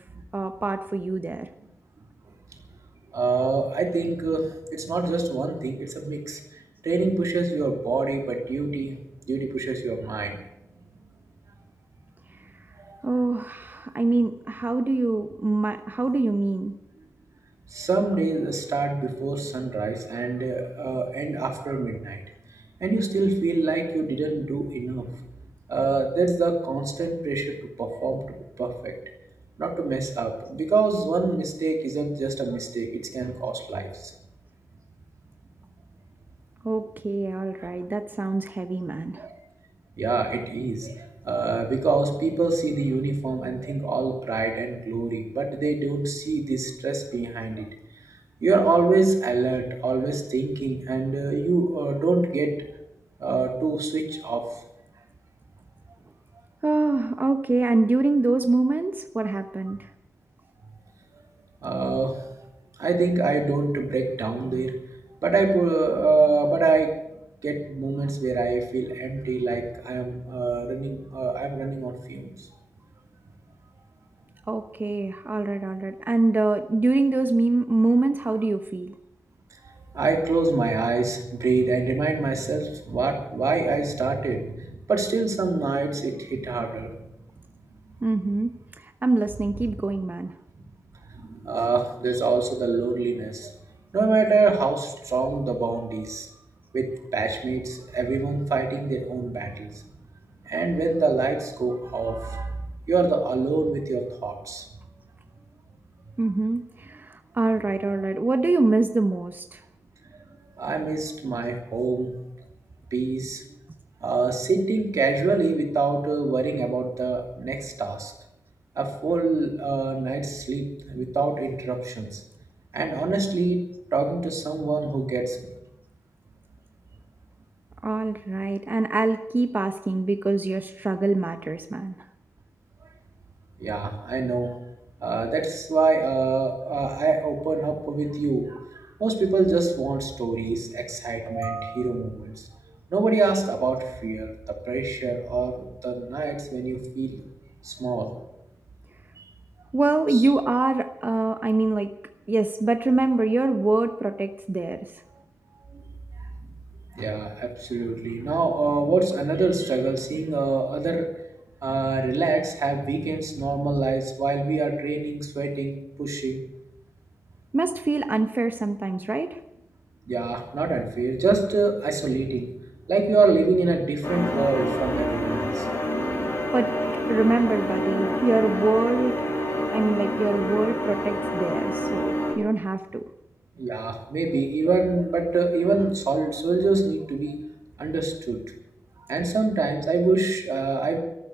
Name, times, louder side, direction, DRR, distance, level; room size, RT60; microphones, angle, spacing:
voice 1, 0.3-1.5 13.0-16.7 36.6-39.3 56.6-59.9 74.5-78.9 88.0-90.3 106.2-109.6 127.8-132.0 149.7-151.9 152.3-155.0 167.5-169.4 176.3-176.7 177.1-179.2 179.7-183.0, right 3 dB, 35° right, 8 dB, 1.0 m, -24 dB
voice 2, 3.1-6.4 6.8-8.9 9.3-10.4 12.9-13.0 17.7-22.2 22.8-25.0 25.7-28.9 29.6-34.1 37.6-37.7 39.2-39.3 40.0-47.7 48.4-52.5 53.2-54.4 59.2-59.3 61.6-62.1 62.8-64.7 65.2-66.9 67.4-72.3 79.9-86.9 91.3-93.5 93.9-96.3 96.7-96.8 97.1-99.7 100.4-102.6 102.9-104.7 110.6-112.1 112.9-113.4 114.0-118.1 118.8-122.2 122.7-123.6 123.9-125.4 133.6-134.5 135.0-138.6 139.0-142.5 142.9-147.2 147.6-148.1 149.2-149.3 150.1-150.3 155.7-155.8 156.9-161.1 161.6-166.4 170.1-172.5 172.9-175.7 183.6-187.4 187.8-188.4 189.1-191.0, right 3 dB, 85° right, 3 dB, 3.0 m, -25 dB
sound 1, 174.0-182.3, left 1 dB, 50° left, 7.1 m, -27 dB
13.5 x 12.0 x 8.1 m, 0.85 s
wide cardioid pair, 85°, 5 cm